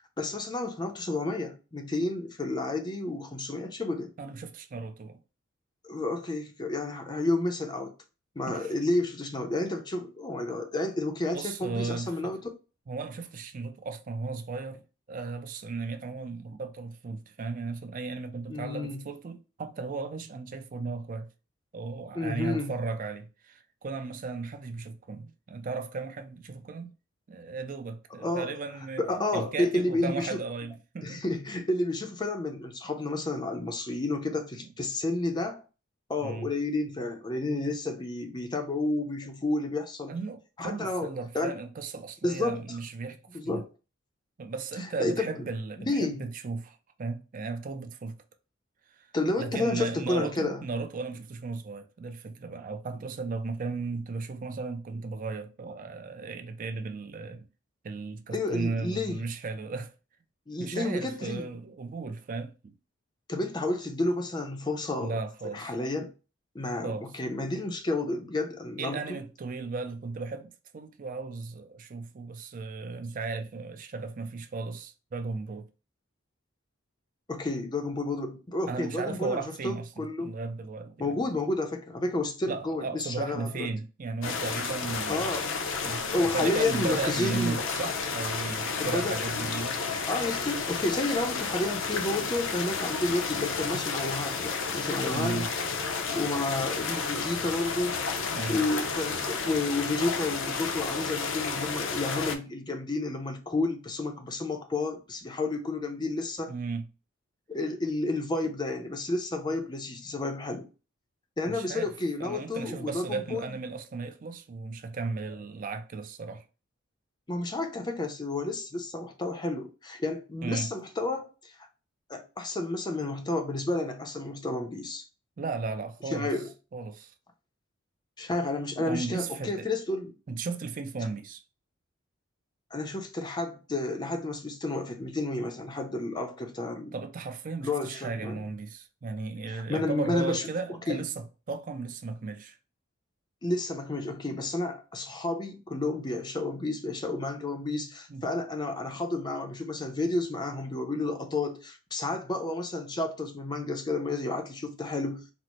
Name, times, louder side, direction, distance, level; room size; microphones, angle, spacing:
voice 1, 0.2-4.1 5.8-7.9 8.4-12.4 18.5-19.0 22.1-22.7 28.2-28.6 29.0-30.4 31.0-35.6 36.1-40.2 40.6-41.6 42.2-42.6 43.3-43.7 45.0-45.3 45.8-46.3 49.1-50.6 58.3-59.2 60.5-61.5 63.3-65.2 65.5-66.1 66.5-69.2 77.3-80.3 81.0-83.7 85.1-85.6 86.1-87.6 88.8-89.2 90.1-95.5 96.1-98.0 98.5-106.5 107.5-110.7 111.4-113.5 117.3-121.6 122.1-125.1 126.1-126.5 128.2-130.2 131.0-131.1 132.7-136.9 137.6-138.4 139.5-140.5 140.9-141.0 143.4-155.2, left 2 dB, 20° left, 0.5 m, -31 dB
voice 2, 4.2-5.2 8.5-8.7 11.3-12.3 12.9-14.8 15.1-21.3 21.7-26.9 27.3-31.2 36.2-36.5 40.1-43.2 43.4-43.6 44.4-48.2 49.0-49.1 49.4-57.4 57.8-59.9 60.6-62.8 65.0-65.7 66.8-67.1 68.8-75.7 78.7-81.2 82.5-85.3 85.8-89.8 95.1-95.5 98.3-98.6 106.5-106.8 111.5-111.9 112.2-116.4 120.4-120.7 125.4-126.3 126.7-127.1 128.8-129.7 130.3-131.4 136.9-142.6 148.1-148.3, right 4 dB, 40° right, 0.4 m, -35 dB
sound 1, 84.2-102.4, left 5 dB, 65° left, 0.6 m, -32 dB
4.2 x 2.0 x 3.0 m
head